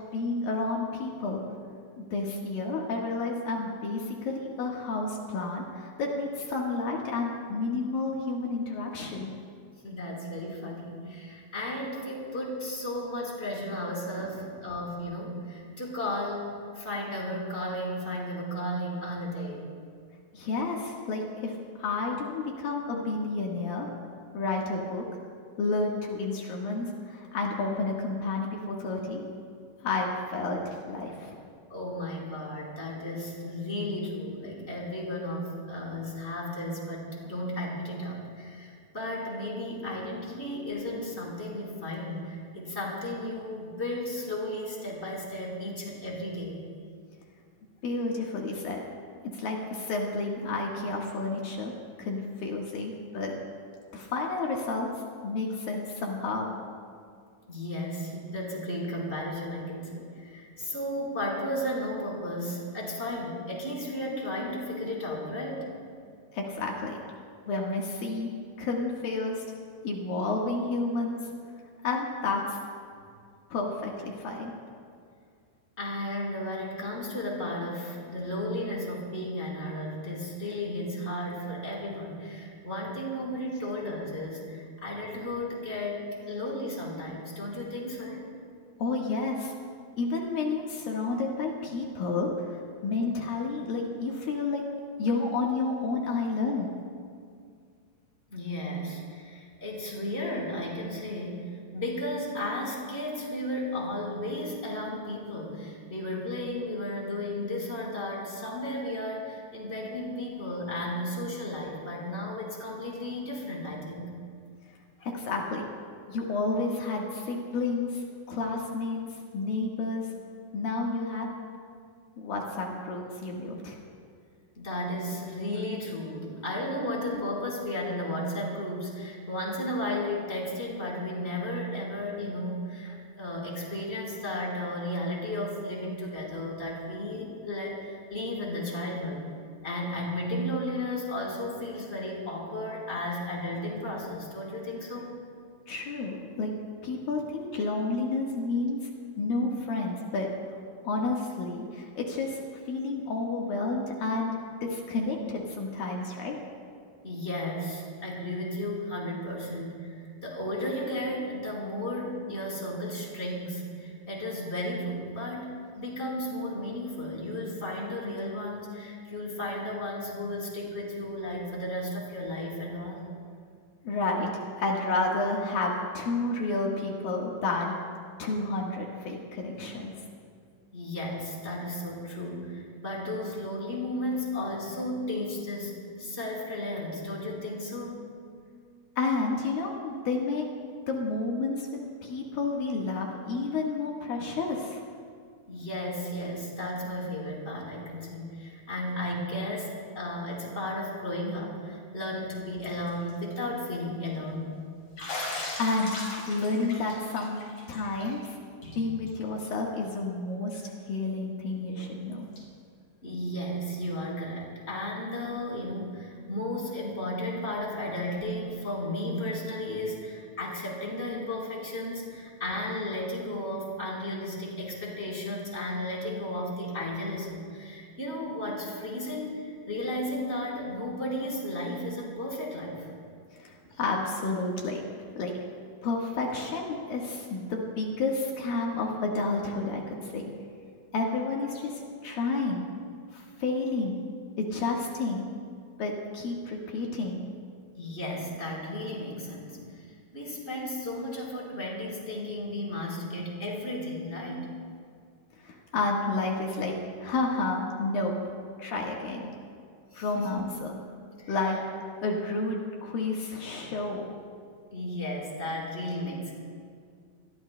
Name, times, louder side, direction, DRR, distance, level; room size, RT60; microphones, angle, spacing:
voice 1, 0.1-1.4 2.0-9.3 20.3-23.9 24.3-25.1 25.6-29.2 29.8-31.4 47.8-48.8 49.2-51.7 52.0-53.3 53.9-54.9 55.2-56.5 66.3-67.0 67.5-68.3 68.6-69.4 69.8-71.2 71.8-72.6 73.5-74.5 88.8-89.5 90.0-94.6 95.0-96.7 115.1-115.6 116.1-119.0 119.3-120.1 120.5-121.3 122.2-123.8 145.7-146.5 146.8-148.8 149.2-150.3 150.8-152.4 152.7-154.3 154.6-156.4 173.8-174.3 174.6-177.8 178.2-179.9 189.0-190.5 190.9-191.7 192.0-194.8 205.1-205.2 205.6-206.0 206.3-207.4 207.7-208.4 208.8-212.3 233.3-234.9 235.2-235.3 235.8-240.3 240.9-242.6 243.1-243.9 244.4-245.3 245.8-247.2 255.4-258.1 258.6-259.3 259.9-260.5 261.3-261.6 262.0-264.1, left 3 dB, 75° left, -1 dB, 3.2 m, -30 dB
voice 2, 9.8-19.7 31.7-46.6 57.5-65.7 75.8-88.2 98.3-114.2 115.0-115.1 124.6-139.2 139.6-145.2 157.0-173.1 180.7-188.0 195.5-204.6 208.6-208.8 213.0-232.9 233.6-233.8 247.7-249.9 250.1-254.6 259.9-260.5 261.2-261.4 264.7-266.3, left 1 dB, 15° left, -3 dB, 4.1 m, -34 dB
Bathtub (filling or washing), 202.7-203.1 203.4-203.5 205.0-208.3 208.6-208.8 209.1-209.2 210.5-210.6 212.4-212.5, left 2 dB, 55° left, 5.5 m, -38 dB
28.0 x 21.5 x 2.2 m, 2.2 s
omnidirectional pair, 4.2 m